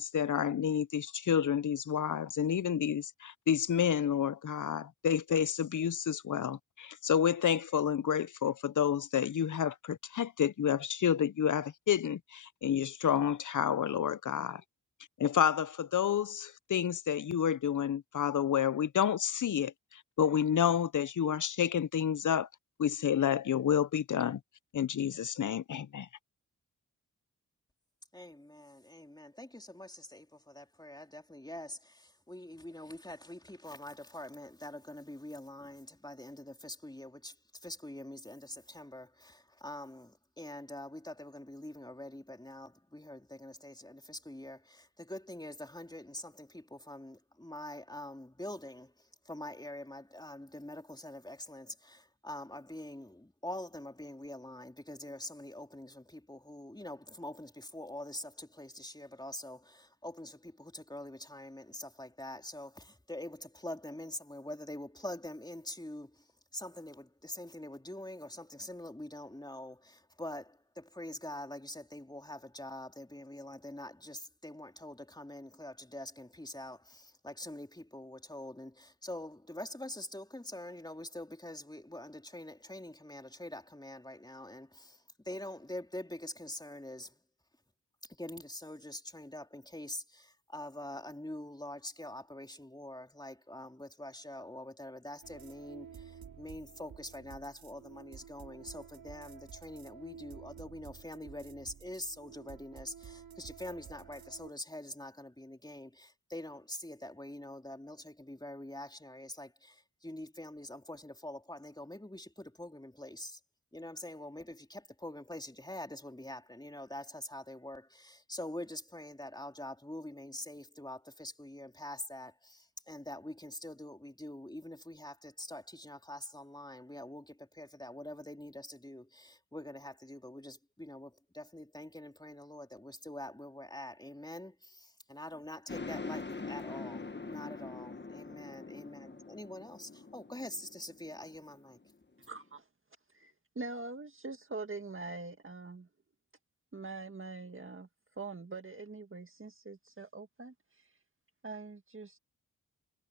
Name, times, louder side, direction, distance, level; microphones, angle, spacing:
voice 1, 0.0-14.6 15.2-19.7 20.2-22.5 22.8-24.4 24.7-26.1, left 8 dB, 60° left, 0.7 m, -29 dB
voice 2, 28.1-87.2 88.0-113.4 113.7-141.8, left 1 dB, 10° left, 3.1 m, -45 dB
sound 1, 95.2-104.5, right 7 dB, 85° right, 4.1 m, -51 dB
sound 2, 135.7-142.4, left 4 dB, 30° left, 1.7 m, -44 dB
voice 3, 142.3-142.7 143.1-145.9 146.7-147.9 148.2-150.9 151.4-152.2, right 3 dB, 35° right, 1.9 m, -43 dB
cardioid pair, 45°, 35 cm